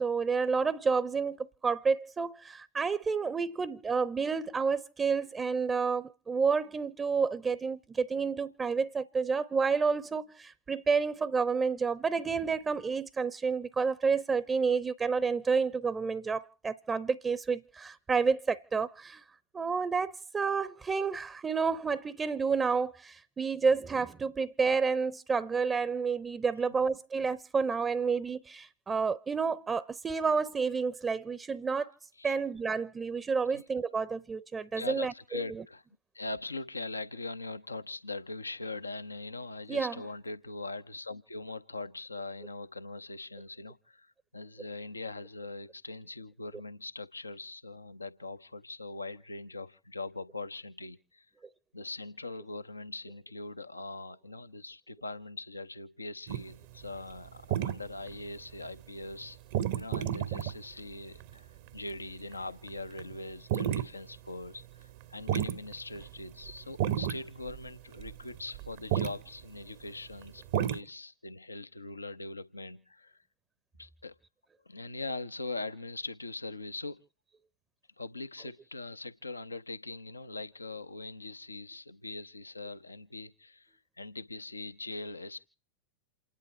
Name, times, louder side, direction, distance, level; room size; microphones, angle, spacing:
voice 1, 0.0-19.2 19.5-31.9 32.2-35.6 39.7-40.0, right 5 dB, 15° right, 0.7 m, -30 dB
voice 2, 34.7-35.8 36.1-51.3 51.7-59.4 59.8-73.2 73.8-74.1 74.7-77.0 78.0-85.4, left 2 dB, 80° left, 0.8 m, -41 dB
sound 1, 56.3-57.1 57.5-58.8 59.1-59.2 59.5-60.6 61.1-61.3 61.7-61.8 62.3-63.2 63.5-63.9 64.2-64.3 64.6-64.7 65.0-65.1 65.2-69.2 70.2-70.8, right 11 dB, 50° right, 0.8 m, -32 dB
28.5 x 10.5 x 4.4 m
figure-of-eight pair, 90°, 0 cm